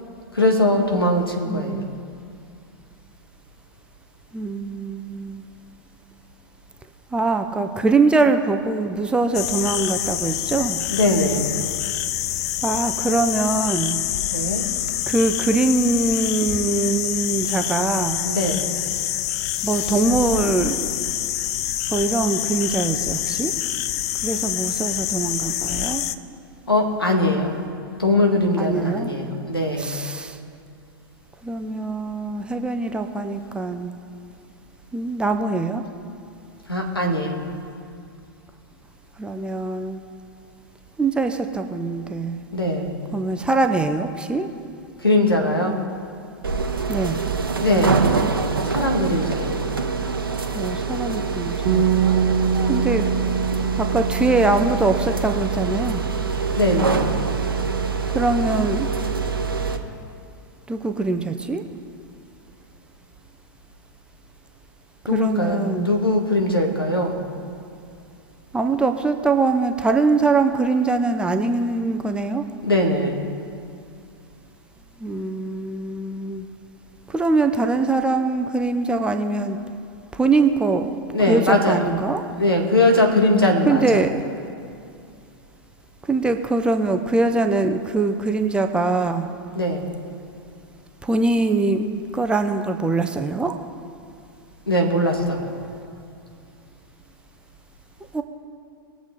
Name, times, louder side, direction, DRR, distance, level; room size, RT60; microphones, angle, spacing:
voice 1, 0.3-1.8 10.9-11.5 14.3-14.7 18.2-18.7 26.7-27.6 28.0-30.0 36.7-37.5 42.5-42.9 45.0-45.8 47.6-48.0 48.6-49.6 56.6-57.0 65.1-67.2 72.6-73.3 81.1-81.8 82.4-84.0 89.6-89.8 94.7-95.5, left 1 dB, 85° left, 2 dB, 1.7 m, -21 dB
voice 2, 1.5-1.9 4.3-5.4 7.1-10.8 12.6-14.0 15.1-18.2 19.6-21.0 21.9-23.5 24.2-26.0 28.6-29.1 29.8-30.4 31.4-33.9 34.9-35.8 39.2-40.0 41.0-42.4 43.1-44.5 46.9-47.2 50.5-51.9 52.7-53.1 53.8-56.0 58.1-58.9 60.7-61.6 65.1-65.9 68.5-72.4 75.0-76.5 77.1-79.6 80.1-81.0 81.3-82.2 83.7-84.2 86.0-89.3 91.0-93.5 95.6-95.8 98.1-98.2, right 3 dB, 10° right, 6 dB, 0.6 m, -22 dB
sound 1, 9.3-26.2, left 12 dB, 45° left, 0.5 m, -26 dB
sound 2, 46.4-59.8, right 5 dB, 75° right, 1.0 m, -25 dB
Bass guitar, 51.7-57.9, right 6 dB, 50° right, 1.4 m, -25 dB
20.5 x 7.2 x 3.8 m, 2.5 s
figure-of-eight pair, 100°, 12 cm